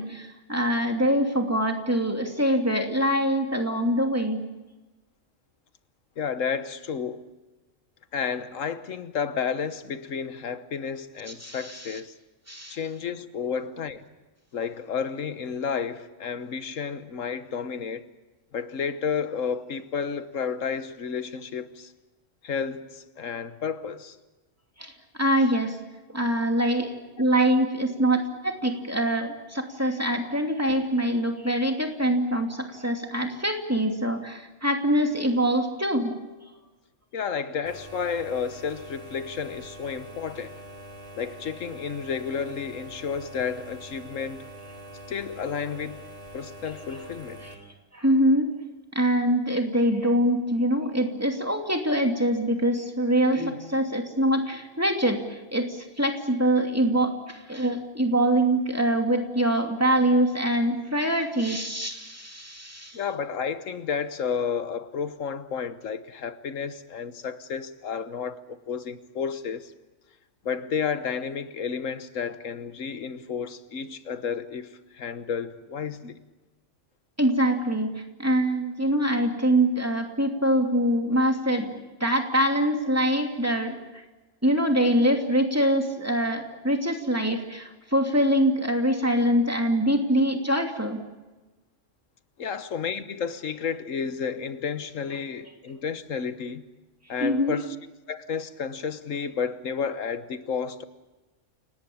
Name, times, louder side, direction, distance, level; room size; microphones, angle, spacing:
voice 1, 0.0-4.4 11.4-12.0 12.5-12.8 24.8-24.9 25.2-25.8 26.1-36.2 47.4-47.5 47.9-48.5 48.9-63.0 77.2-81.7 82.0-83.8 84.4-91.0 97.2-97.6, right 1 dB, 10° right, 2.8 m, -24 dB
voice 2, 6.2-7.2 8.1-12.1 12.7-14.0 14.5-18.0 18.5-21.9 22.4-24.2 37.1-40.6 41.1-44.5 45.1-46.0 46.3-47.4 62.9-69.7 70.4-76.2 92.4-96.6 97.1-97.8 98.1-100.8, left 6 dB, 85° left, 1.5 m, -31 dB
sound 1, 37.7-47.6, right 1 dB, 30° right, 3.6 m, -44 dB
29.0 x 18.5 x 8.6 m
omnidirectional pair, 1.3 m